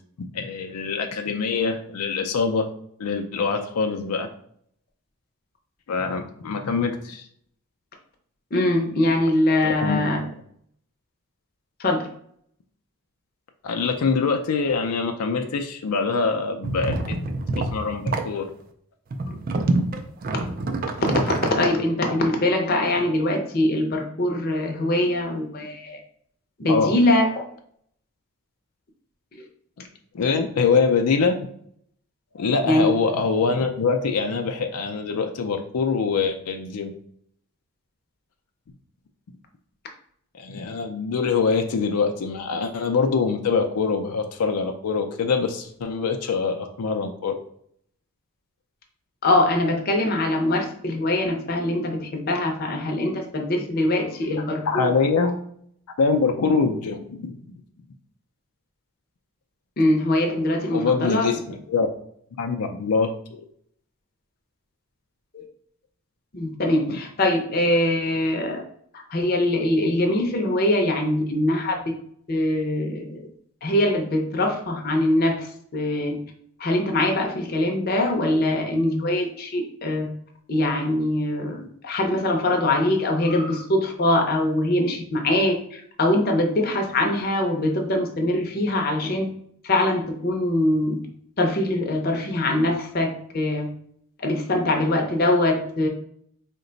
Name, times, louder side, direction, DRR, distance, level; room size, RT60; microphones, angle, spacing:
voice 1, 0.2-2.7 3.0-4.3 5.9-7.3 9.8-10.0 13.6-17.2 17.5-18.5 26.7-27.0 30.1-31.5 32.3-36.9 40.4-47.4 54.3-55.4 56.0-57.4 60.7-61.9 62.4-63.1, left 5 dB, 85° left, 4 dB, 0.4 m, -24 dB
voice 2, 8.5-10.2 11.8-12.1 21.0-26.0 26.6-27.4 29.4-29.5 30.3-30.4 32.6-32.9 49.2-54.9 59.8-61.3 65.3-65.4 66.3-68.6 68.9-71.9 72.3-73.2 73.6-76.2 76.6-80.1 80.5-89.3 89.6-91.1 91.4-93.7 94.2-95.9, left 1 dB, 40° left, 2 dB, 0.6 m, -23 dB
sound 1, 16.6-18.3 19.1-21.7, right 2 dB, 40° right, 0.3 m, -26 dB
3.8 x 2.2 x 3.8 m, 0.66 s
head